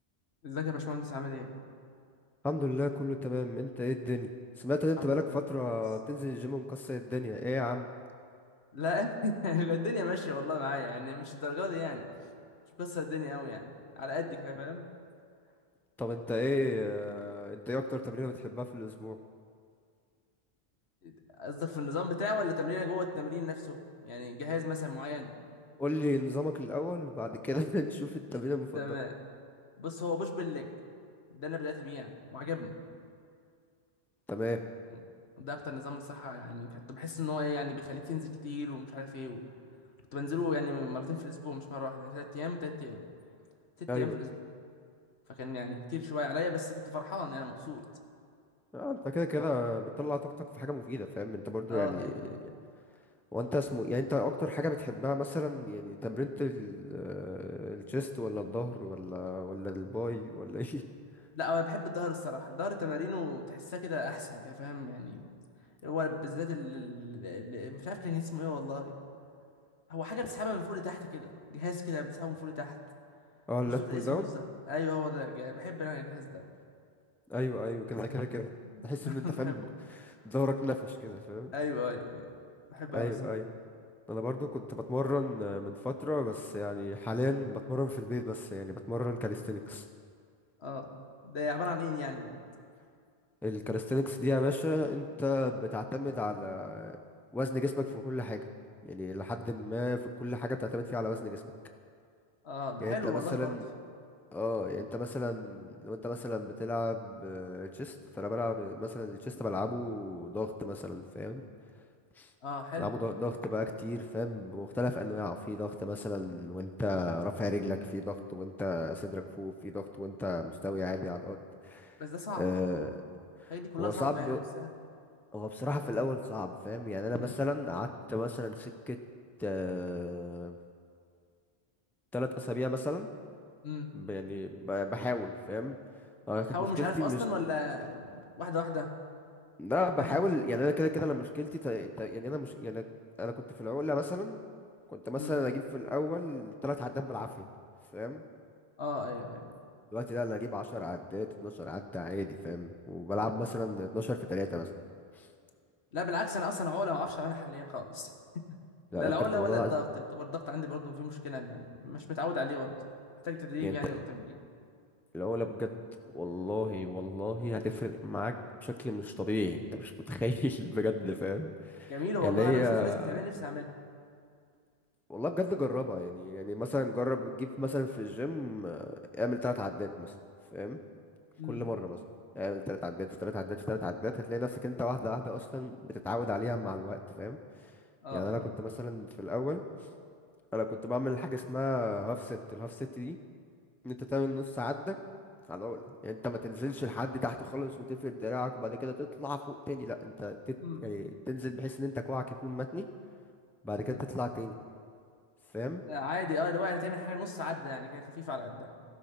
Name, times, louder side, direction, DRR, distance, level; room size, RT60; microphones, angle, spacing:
voice 1, 0.4-1.5 5.2-5.7 8.7-12.1 12.8-14.8 21.0-23.8 24.0-25.3 28.7-29.1 29.8-30.7 31.3-32.7 35.4-39.4 40.1-43.0 43.8-44.3 45.4-47.8 51.7-52.4 61.3-65.3 65.8-68.9 69.9-72.7 73.9-76.4 78.1-78.3 78.6-79.6 81.5-82.2 82.7-83.3 90.6-90.9 91.2-92.3 102.4-103.6 112.4-112.9 122.0-122.5 123.5-124.7 127.1-127.3 133.6-133.9 136.5-138.9 140.0-140.3 145.2-145.4 148.8-149.5 155.9-158.1 159.0-162.8 163.2-164.2 171.9-173.7 181.4-181.6 188.0-188.4 200.6-200.8 203.8-204.0 205.8-208.7, left 4 dB, 85° left, 5 dB, 1.6 m, -35 dB
voice 2, 2.4-4.3 4.6-7.9 16.0-19.2 25.8-29.0 34.3-34.6 43.9-44.2 48.7-50.2 50.5-52.1 52.4-52.5 53.3-60.8 73.5-74.3 77.3-78.5 78.8-79.6 79.9-81.5 82.9-83.4 84.1-89.8 93.4-97.0 97.3-98.4 98.8-101.4 102.8-103.6 104.3-111.4 112.2-112.3 112.8-122.0 122.4-123.0 123.4-124.4 125.3-129.0 129.4-130.5 132.1-133.1 133.9-135.7 136.3-137.2 139.6-142.8 143.2-144.4 144.9-147.5 147.9-148.2 149.9-154.7 155.2-155.3 158.9-159.7 163.6-163.8 165.1-165.9 166.1-168.3 168.6-171.9 172.2-173.2 175.1-180.1 180.5-180.8 181.5-182.0 182.3-187.7 188.1-189.6 190.5-193.2 193.8-195.0 195.5-200.5 200.8-202.9 203.6-204.6 205.5-205.8, left 2 dB, ahead, 6 dB, 0.6 m, -34 dB
15.5 x 13.0 x 5.9 m, 2.2 s
omnidirectional pair, 1.1 m